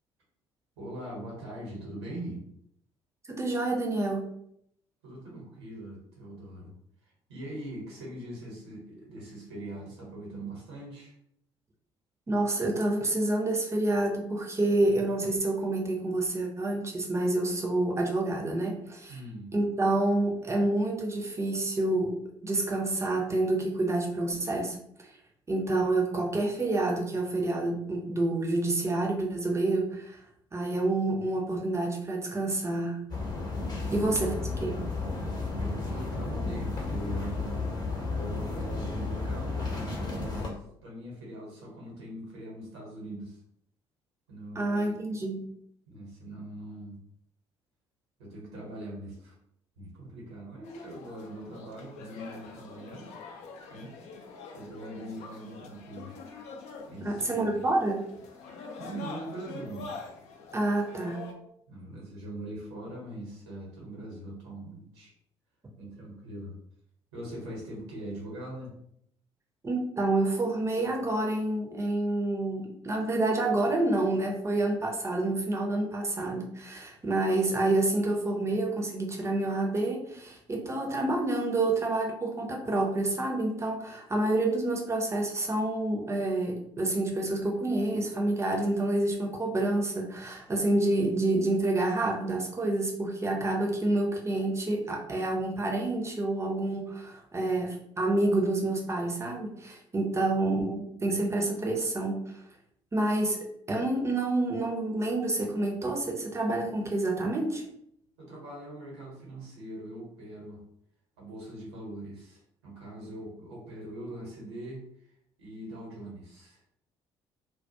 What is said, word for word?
Olá, boa tarde, tudo bem? Tudo jóia, Daniel? Tudo tranquilo, Teodoro. E aí, o que você me disse desse- desses feriados? Tá aproveitando bastante? Nossa, eu tava precisando desse feriado porque eu não sei se eu comentei com você antes, mas eu sou advogada, né? Hum, Então é muito difícil descansar tendo que cuidar de processo. Então, eu- qualquer feriado que é o feriado do judiciário brasileiro, aí é um- uma oportunidade para descansar. E você faz o quê? eu também trabalhei. Eu, eu fiz advogado, mas pra mim é feriado só quando tem feriado nos Estados Unidos. Ah, No, entendi. né, senão não, eu tenho que trabalhar mesmo. É complicado. Mas eu gosto do meu trabalho, pra mim é bom trabalhar, né? Tô trabalhando bem, é bem tranquilo. Ah, você mora Esse... fora? Não, eu moro no Brasil mesmo. Ah, tá. No Brasil, já morei fora, mas é, tô no Brasil atualmente. Bem tranquilo. E você faz tempo que é advogada? Então, eu formei agora em, em... Na verdade, agora não, né? Foi ano passado, no final do ano passado. Mas aí, assim que eu formei, eu consegui tirar meu A B e tô trabalhando. Eu trabalho por conta própria, sabe? Então, a maioria dos meus processos são, é, assim, de pessoas que eu conheço, familiares. Então, não existe uma cobrança, assim, de, de, de entregar rápido as coisas, porque acaba que o meu cliente é algum parente ou algum... é, amigo dos meus pais, sabe? Então, tem sempre essa pressão. Mas eu não, não, não lembro, você comentou, você, você trabalha com o que exatamente? Eu trabalho no mercado financeiro, eu opero a bolsa de valores. No caso, eu opero Euro U S D e Dow Jones.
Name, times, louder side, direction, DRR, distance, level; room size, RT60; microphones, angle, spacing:
voice 1, 0.8-2.4 5.0-6.7 7.0-11.1 19.1-19.5 33.8-34.2 35.5-37.6 38.1-43.4 44.3-45.2 45.9-47.0 48.2-49.3 49.8-53.0 53.7-53.9 54.5-56.1 56.9-57.6 58.8-60.0 61.7-65.1 65.8-66.5 67.1-68.8 108.2-110.6 111.2-114.9 115.4-116.6, right 1 dB, 75° right, -3 dB, 1.0 m, -42 dB
voice 2, 3.3-4.3 12.3-19.2 19.5-22.2 22.4-24.8 25.5-30.2 30.5-33.1 33.9-34.3 34.6-34.8 44.6-45.4 57.0-58.0 60.5-61.3 69.6-102.4 102.9-103.4 103.7-107.6, right 2 dB, 20° right, 1 dB, 0.6 m, -28 dB
sound 1, 33.1-40.5, left 3 dB, 30° left, 0.8 m, -33 dB
sound 2, 50.6-61.3, left 4 dB, 55° left, 0.5 m, -45 dB
2.3 x 2.2 x 2.7 m, 0.72 s
figure-of-eight pair, 50°, 14 cm